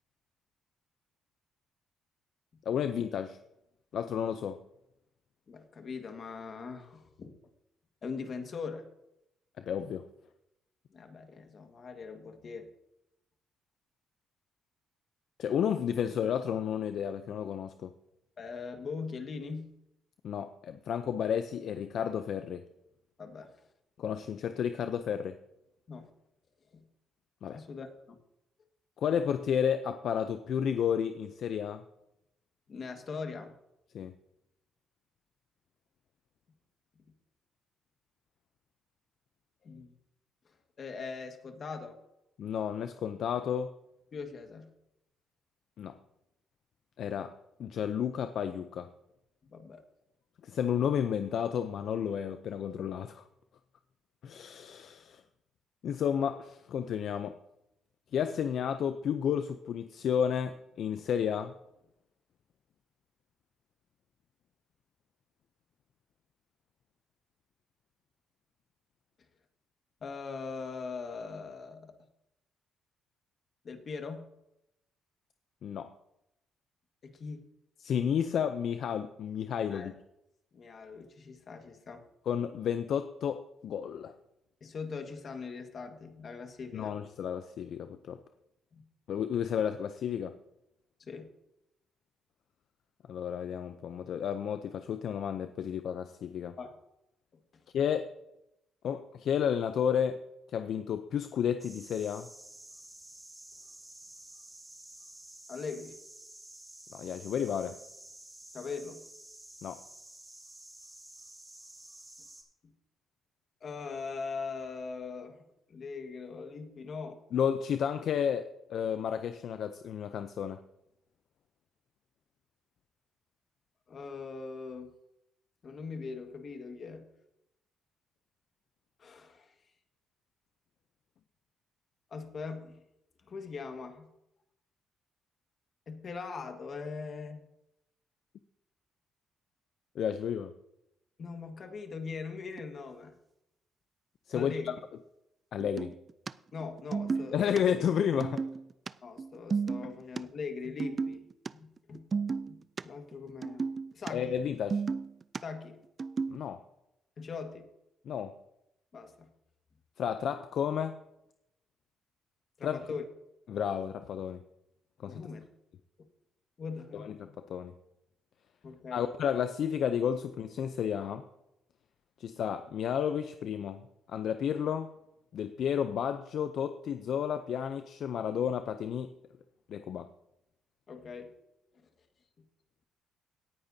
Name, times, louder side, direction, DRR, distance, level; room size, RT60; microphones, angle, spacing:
voice 1, 2.7-3.4 3.9-4.6 9.6-10.1 15.4-17.9 20.2-22.7 24.0-25.4 27.4-27.6 29.0-31.8 33.9-34.1 42.4-43.7 45.8-45.9 47.0-47.3 47.6-48.9 50.4-53.2 54.2-55.2 55.8-57.3 58.1-61.5 75.6-75.9 77.8-79.9 82.3-84.1 86.7-88.2 89.1-90.4 93.1-96.6 97.7-98.1 98.8-100.2 100.5-102.3 106.9-107.8 109.6-109.8 117.3-120.6 140.0-140.5 144.3-144.7 145.5-146.0 147.3-148.4 154.1-154.8 156.3-156.6 158.1-158.4 160.0-161.0 162.6-162.8 163.5-164.4 165.0-165.2 166.9-167.7 168.9-171.3 172.2-174.9 175.3-179.1 179.7-180.1, left 8 dB, 65° left, 10 dB, 0.5 m, -32 dB
voice 2, 5.5-7.3 8.0-8.9 10.9-12.7 18.4-19.7 23.2-23.6 25.9-26.1 26.7-26.9 27.5-28.2 32.7-33.5 39.6-39.9 40.8-42.0 44.1-44.7 49.4-49.8 70.0-71.9 73.6-74.3 77.0-77.4 79.7-79.9 80.5-82.0 84.6-86.9 88.7-88.9 91.0-91.3 96.6-96.7 97.5-97.6 105.5-106.0 108.5-109.0 112.6-112.7 113.6-117.2 123.9-124.9 125.6-127.1 129.0-129.5 132.1-132.8 133.3-134.1 135.9-137.5 141.2-143.1 144.3-144.7 146.5-147.6 149.0-151.2 151.5-152.1 152.5-154.4 155.4-155.8 157.2-157.7 158.9-159.3 162.6-163.0 165.0-165.5 166.6-167.1 168.6-169.0 180.9-181.3 182.4-182.5, left 5 dB, 50° left, 5 dB, 1.6 m, -41 dB
sound 1, 101.6-112.4, right 1 dB, 15° right, 4.7 m, -51 dB
sound 2, 142.6-142.7 145.6-146.3 146.6-147.6 147.9-148.9 149.2-150.2 150.7-151.5 151.8-152.8 153.1-154.1 154.4-155.4 156.0-156.4, right 5 dB, 35° right, 0.4 m, -33 dB
17.5 x 9.6 x 2.7 m, 0.84 s
cardioid pair, 90°, 0 cm